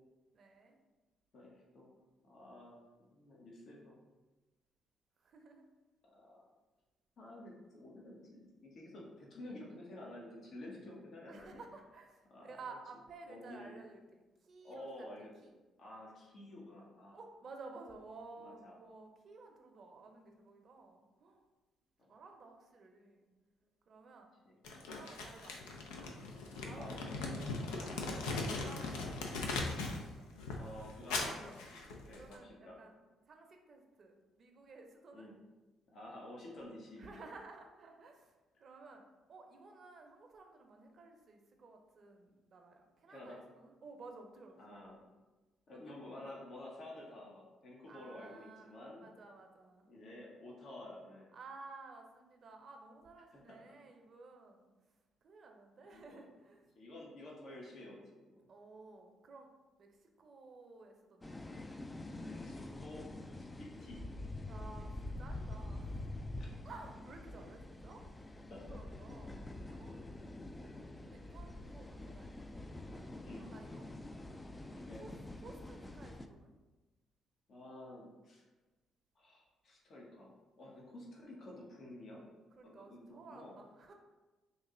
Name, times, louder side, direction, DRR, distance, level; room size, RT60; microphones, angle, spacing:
voice 1, 0.3-0.8 5.2-5.7 11.3-15.6 17.1-21.4 22.1-23.3 23.9-24.4 24.9-26.1 26.6-30.3 31.6-35.3 37.0-44.7 45.7-46.0 47.9-48.7 49.0-49.9 51.3-54.7 55.2-56.6 58.5-59.5 59.8-61.4 64.5-66.0 66.6-68.0 68.4-70.1 70.6-72.3 72.6-73.9 74.9-76.5 80.6-80.7 82.6-83.9, right 3 dB, 55° right, 3 dB, 0.6 m, -55 dB
voice 2, 1.3-1.9 2.2-2.8 3.1-4.0 6.1-6.5 7.2-11.6 12.3-12.7 13.3-13.7 14.6-15.3 15.8-17.2 18.4-18.8 22.0-22.1 24.5-24.6 26.8-27.0 28.9-29.1 30.6-31.5 32.0-32.8 35.1-35.4 35.9-37.2 43.1-43.4 44.6-45.0 45.7-49.1 49.9-51.3 53.3-53.6 55.8-56.2 56.7-58.4 62.2-63.0 63.6-64.0 68.5-68.8 73.2-73.5 74.7-75.0 77.5-78.4 79.2-82.2 82.6-83.6, left 1 dB, 60° left, -3 dB, 1.0 m, -51 dB
Crumpling crinkling, 24.6-30.0 30.3-32.3, left 3 dB, 85° left, 0.4 m, -39 dB
sound 1, 61.2-76.3, left 2 dB, 20° left, 0.3 m, -46 dB
3.1 x 2.8 x 3.8 m, 1.2 s
supercardioid pair, 55°, 0 cm